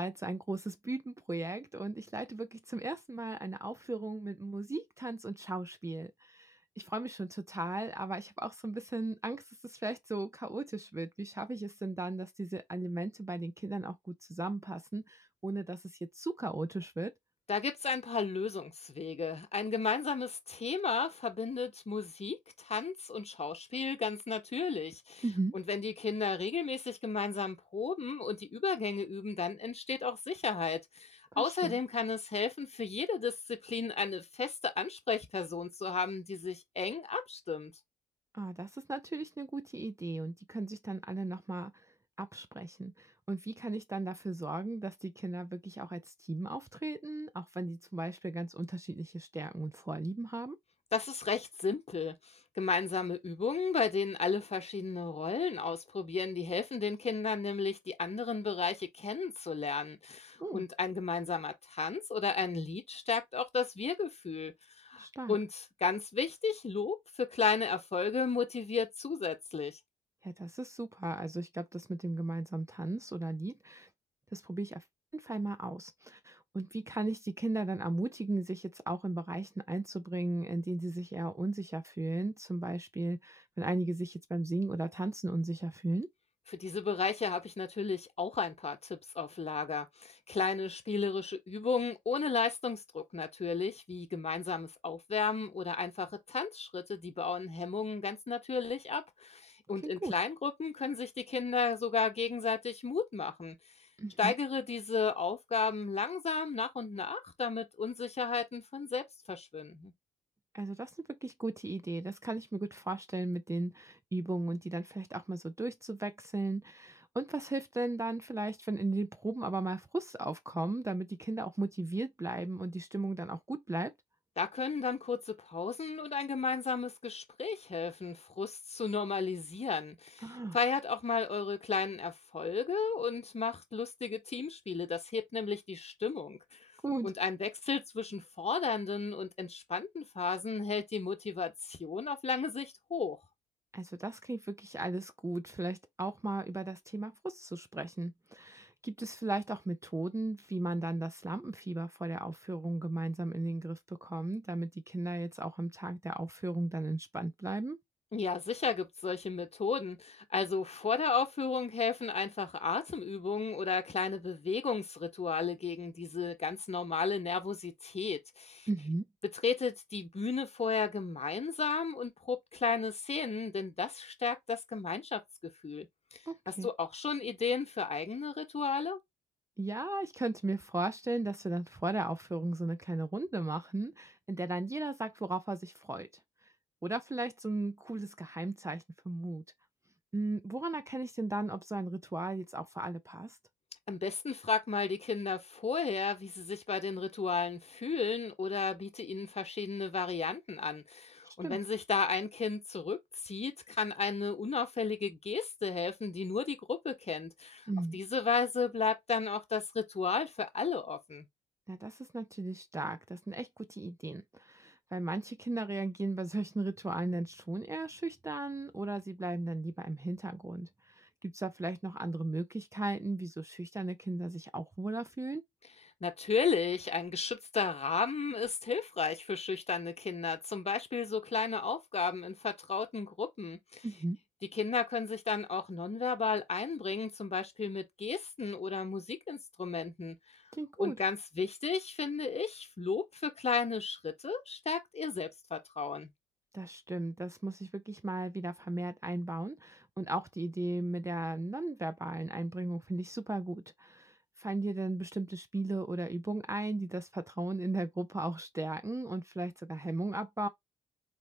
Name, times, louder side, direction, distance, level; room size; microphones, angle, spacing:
voice 1, 0.0-17.1 25.2-25.5 31.3-31.8 38.3-41.9 42.2-50.6 60.4-60.6 65.0-65.4 70.2-73.9 74.3-74.8 75.1-86.1 99.8-100.1 104.0-104.3 110.5-123.9 130.2-130.6 136.8-137.1 143.7-157.8 168.7-169.1 176.3-176.7 179.6-186.1 186.4-186.5 186.8-189.4 190.1-193.4 201.2-201.6 207.7-208.0 211.7-225.4 233.8-234.2 240.5-241.0 246.5-260.5, right 2 dB, 15° right, 0.5 m, -36 dB
voice 2, 17.5-25.2 25.5-37.7 50.9-64.5 64.8-69.8 86.5-103.6 104.2-109.9 124.4-136.7 137.0-143.2 158.1-168.7 169.3-175.9 176.1-176.2 176.6-179.0 193.9-203.0 203.2-211.2 226.0-233.9 234.5-240.4 240.8-246.1, left 5 dB, 35° left, 1.0 m, -34 dB
4.0 x 3.0 x 2.8 m
hypercardioid pair, 45°, 20 cm